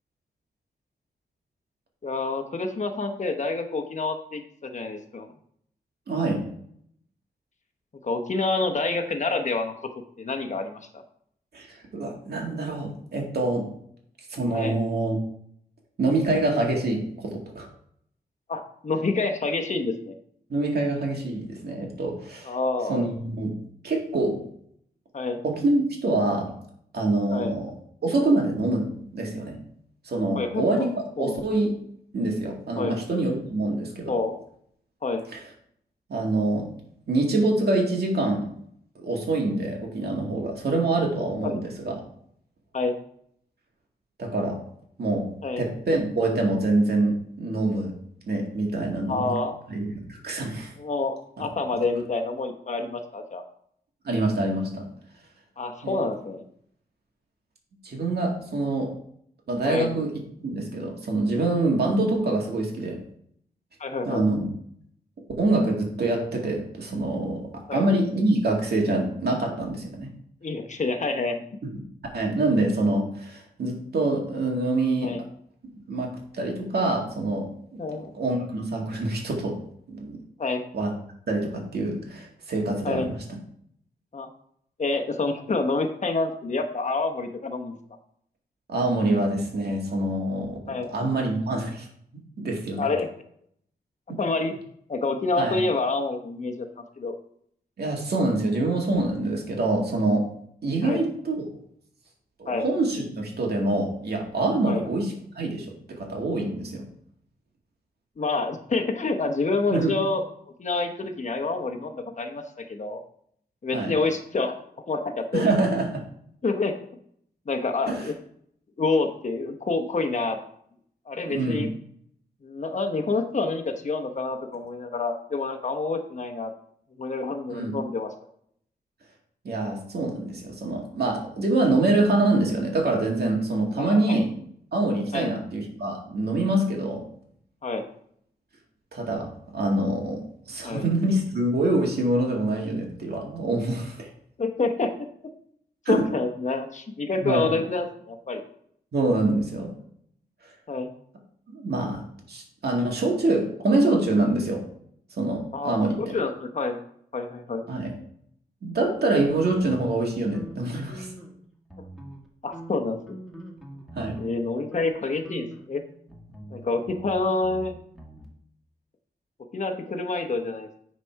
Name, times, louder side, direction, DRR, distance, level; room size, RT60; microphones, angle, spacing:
voice 1, 2.0-5.3 8.0-9.7 10.2-11.0 14.5-14.8 18.5-20.1 22.4-23.1 25.1-25.4 27.3-27.5 30.3-30.9 31.2-31.4 32.8-33.0 34.1-34.4 35.0-35.2 41.4-41.6 42.7-42.9 45.4-45.6 49.1-49.6 50.8-53.4 55.6-56.4 59.6-59.9 63.8-64.3 67.7-67.9 70.4-71.4 75.0-75.2 77.8-78.1 80.4-80.6 82.8-83.1 84.1-84.3 84.8-87.7 90.7-90.9 92.8-93.1 94.2-94.5 94.9-97.1 100.8-101.0 102.5-102.7 104.6-104.8 108.2-110.2 110.6-113.0 113.6-114.5 114.9-115.4 116.4-116.7 117.5-118.1 118.8-120.4 121.1-121.7 122.4-126.5 127.0-128.1 133.8-134.2 135.1-135.3 137.6-137.8 140.6-140.9 144.4-145.3 145.9-148.4 150.7-150.9 155.5-156.8 157.1-157.6 162.4-163.0 164.2-165.8 166.5-167.7 169.5-170.7, left 3 dB, 45° left, 4 dB, 1.0 m, -28 dB
voice 2, 6.1-6.4 11.5-13.6 14.3-15.2 16.0-17.7 20.5-22.5 22.9-23.5 23.8-24.4 25.4-26.5 26.9-27.7 28.0-29.6 30.0-31.8 32.1-34.2 35.3-35.4 36.1-36.7 37.1-38.4 39.0-41.9 44.2-44.6 45.0-45.3 45.6-47.9 48.3-49.3 49.7-50.7 51.4-51.5 54.0-54.9 55.8-56.0 57.8-58.9 59.5-60.1 60.4-63.0 64.0-64.5 65.4-70.1 72.1-75.1 75.9-77.5 78.0-79.5 79.9-80.2 80.7-80.9 81.3-83.4 88.7-91.9 92.4-92.9 95.4-95.6 97.8-100.3 100.6-101.4 102.4-106.8 109.7-109.9 113.7-113.9 115.3-116.0 117.9-118.0 121.3-121.6 127.5-127.7 129.4-134.3 134.7-137.0 138.9-144.1 145.9-146.0 147.2-147.5 148.9-149.7 151.5-152.0 152.3-154.6 155.2-156.0 157.7-157.9 158.6-161.1 163.9-164.2, right 2 dB, 70° right, 0 dB, 2.2 m, -25 dB
sound 1, 159.5-161.4 161.7-162.3 162.5-164.4 164.7-165.0 165.2-168.3, right 1 dB, ahead, 1.9 m, -44 dB
9.9 x 4.2 x 4.7 m, 0.66 s
wide cardioid pair, 100°, 17 cm